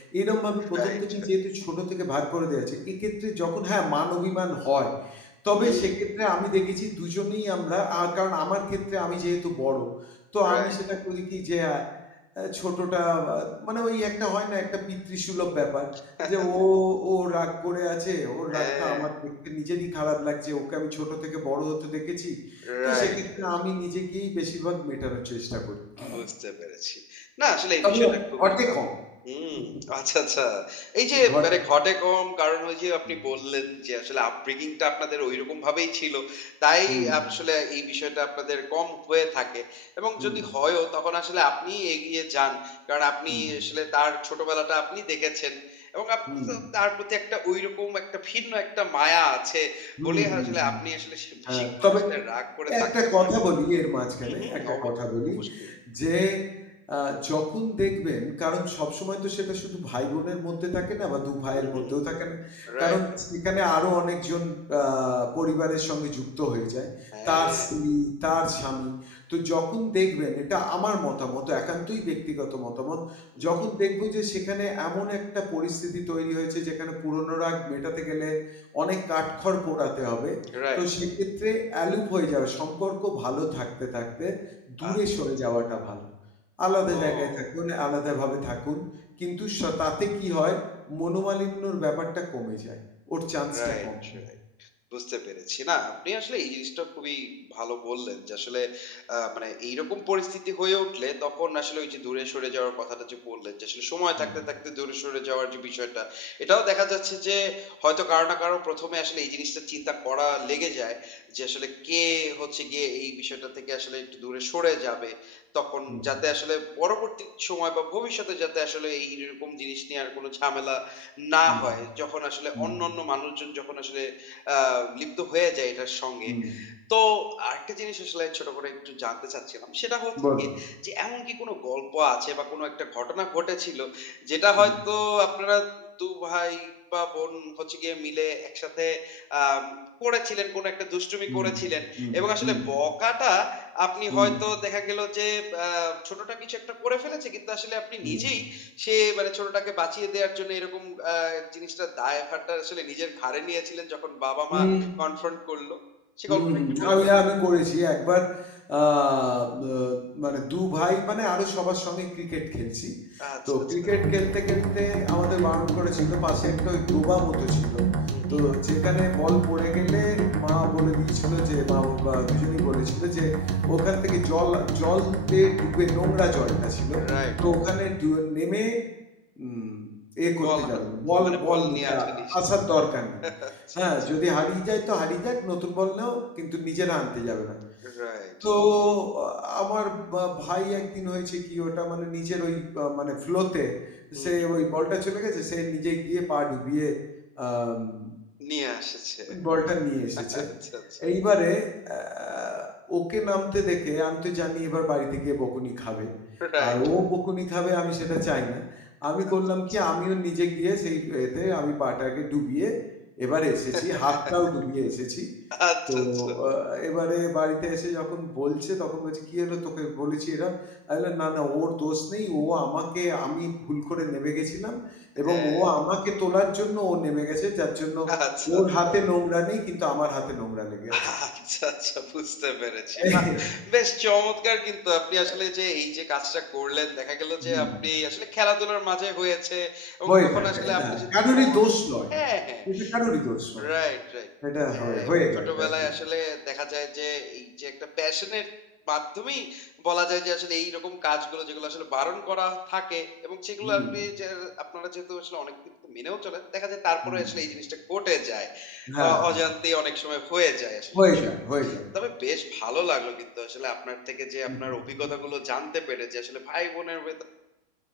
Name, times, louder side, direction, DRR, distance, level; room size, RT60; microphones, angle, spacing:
voice 1, 0.0-9.9 10.3-11.8 12.4-15.9 16.2-19.1 19.4-26.2 27.8-28.1 28.4-28.9 29.5-29.6 31.3-31.4 36.9-37.2 40.2-40.4 43.3-43.4 46.3-46.5 50.0-50.8 51.5-52.1 52.6-56.4 56.9-78.4 78.7-80.4 80.8-84.4 84.8-86.0 86.6-88.8 89.2-90.6 90.9-92.8 93.1-94.0 104.2-104.3 115.9-116.0 121.5-121.6 122.5-122.8 126.3-126.5 130.2-130.4 134.6-134.7 141.3-141.6 142.0-142.6 144.1-144.3 148.0-148.3 154.5-154.9 156.3-167.8 168.3-177.0 177.4-178.8 179.4-179.9 180.2-183.2 183.8-187.5 188.4-193.7 194.1-197.0 197.4-198.1 199.3-200.5 201.0-206.1 206.6-212.8 213.2-215.3 215.9-220.5 220.9-228.1 228.5-231.0 233.0-233.4 235.2-235.3 237.4-237.8 240.1-242.1 242.7-243.7 244.4-245.7 253.6-253.9 257.1-257.3 258.9-259.3 260.9-261.8 264.5-264.6, left 3 dB, 5° left, -1 dB, 0.4 m, -27 dB
voice 2, 5.5-5.9 10.4-10.7 16.2-16.3 18.5-19.1 22.6-23.5 26.0-28.1 28.4-28.8 29.2-51.7 52.1-52.7 53.1-53.3 54.2-54.8 55.4-55.7 61.5-62.0 62.7-63.0 67.1-67.7 73.4-73.5 80.5-80.8 84.8-85.0 86.9-87.5 93.5-130.1 130.4-135.6 136.0-139.7 140.0-154.7 155.0-155.8 156.2-156.4 156.8-157.1 163.2-163.4 168.1-168.4 177.0-177.3 180.4-180.7 181.3-182.3 183.4-183.8 187.8-188.3 194.1-194.3 198.4-199.4 200.3-200.4 200.7-201.1 206.4-206.8 213.7-213.8 215.6-216.1 225.3-225.7 228.1-228.6 228.9-229.0 230.9-241.1 241.4-241.6 242.1-242.9 243.6-244.3 244.7-245.1 245.5-248.5 248.9-255.5 255.8-261.0 261.6-267.2, left 8 dB, 85° left, 8 dB, 0.6 m, -28 dB
sound 1, 163.9-177.9, right 5 dB, 60° right, 0.5 m, -26 dB
6.3 x 2.3 x 2.9 m, 0.92 s
hypercardioid pair, 120°, 34 cm